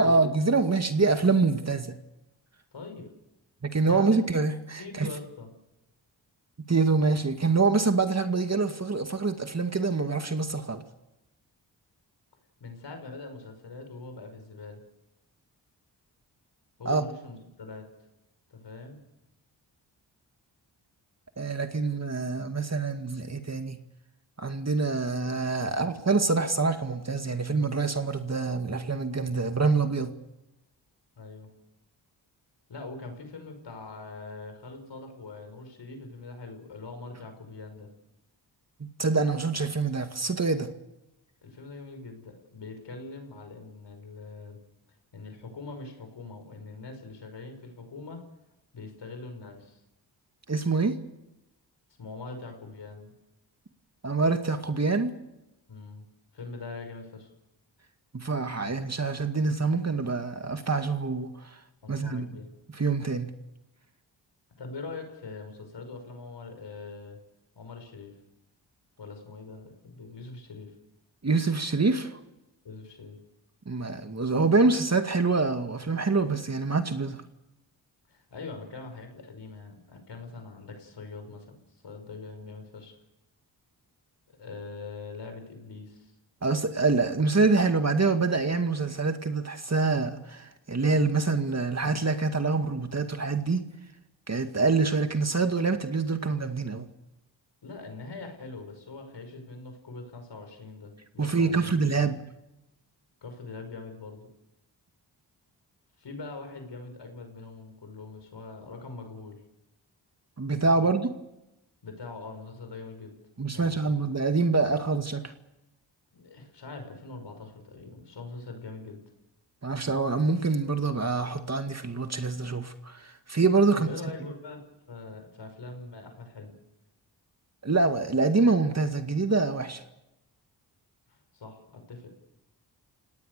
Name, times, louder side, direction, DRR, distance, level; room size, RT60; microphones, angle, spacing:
voice 1, 0.0-2.0 3.6-5.1 6.7-10.8 16.9-17.0 21.4-23.8 24.4-30.1 38.8-40.7 50.5-51.0 54.0-55.2 58.1-61.6 61.9-62.3 62.7-63.3 71.2-72.2 73.7-77.2 86.4-93.6 94.3-96.9 101.2-102.2 110.4-111.1 113.4-115.3 119.6-123.9 127.6-129.8, right 4 dB, 35° right, 7 dB, 2.2 m, -26 dB
voice 2, 2.7-3.1 3.9-4.2 4.8-5.5 12.6-14.8 16.8-17.9 18.5-19.0 31.2-31.5 32.7-37.9 41.4-44.6 45.1-48.2 48.7-49.8 52.0-53.1 55.7-56.1 56.3-57.3 61.8-62.5 64.6-67.2 67.6-68.2 69.0-70.8 72.6-73.2 78.1-81.6 81.8-82.9 84.3-86.1 97.6-101.7 103.2-104.3 106.0-109.4 110.7-111.0 111.8-113.2 113.5-113.9 116.1-119.0 123.7-126.5 131.1-132.1, left 3 dB, 65° left, 6 dB, 5.7 m, -42 dB
29.5 x 18.5 x 6.8 m, 0.92 s
supercardioid pair, 45°, 45 cm